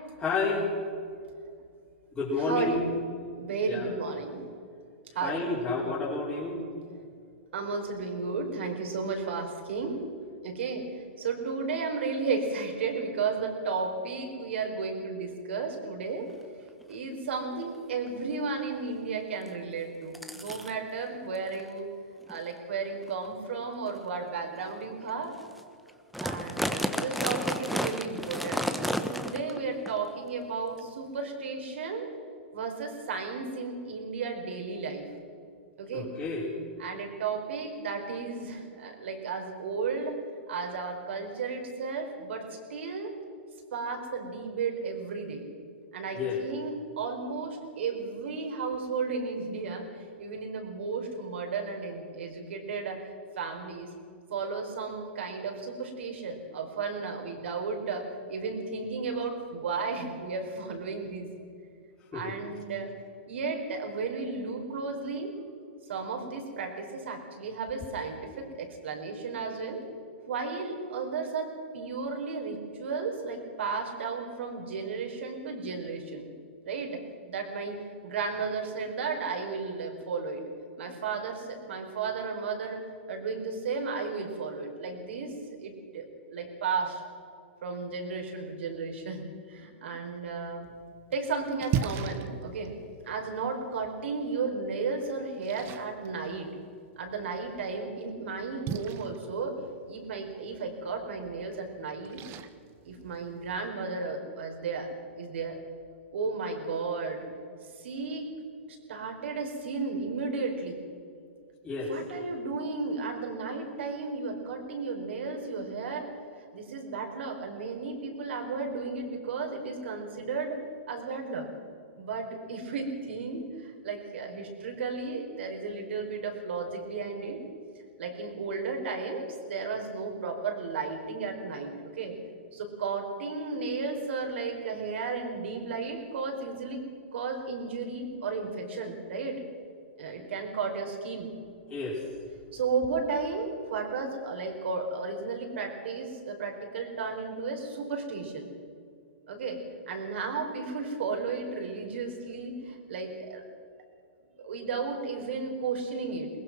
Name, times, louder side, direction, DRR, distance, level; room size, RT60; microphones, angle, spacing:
voice 1, 0.2-0.7 2.1-2.8 3.6-3.9 5.2-6.6 35.9-36.5 46.1-46.4 62.1-62.3 111.6-111.9 141.7-142.0, left 3 dB, 20° left, -8 dB, 5.0 m, -30 dB
voice 2, 2.4-2.8 3.4-4.4 5.1-5.5 7.5-10.0 10.4-16.3 16.9-21.9 22.3-25.3 26.2-32.1 32.5-35.1 35.8-36.1 36.8-40.2 40.5-43.1 43.7-45.5 45.9-49.9 50.2-53.0 53.4-53.9 54.3-61.3 62.1-62.9 63.3-65.3 65.9-69.8 70.3-76.3 76.6-80.4 80.8-82.8 83.1-87.0 87.6-90.7 91.1-92.7 93.0-96.5 97.0-99.6 99.9-102.2 102.8-104.9 105.2-105.6 106.1-107.3 107.8-108.2 108.7-110.8 111.9-116.1 116.5-120.6 120.9-121.5 122.0-127.4 128.0-132.1 132.5-136.8 137.1-139.4 140.0-141.3 142.5-148.5 149.3-149.6 149.9-153.4 154.4-156.3, right 4 dB, 75° right, 3 dB, 4.7 m, -34 dB
sound 1, 16.3-16.4 16.8-17.1 17.6-17.7 18.1-18.4 19.5-19.6 20.1-20.7 21.5-21.6 22.2-22.4 23.0-23.1 23.8-24.0 24.6-24.7 25.1-25.2 25.3-25.6 25.9-29.6 29.9-30.0 30.8-30.9, equal, ahead, 1.2 m, -32 dB
Splash splatter, 90.6-103.6, right 7 dB, 35° right, 1.4 m, -40 dB
22.0 x 20.0 x 6.1 m, 2.3 s
hypercardioid pair, 120°, 6 cm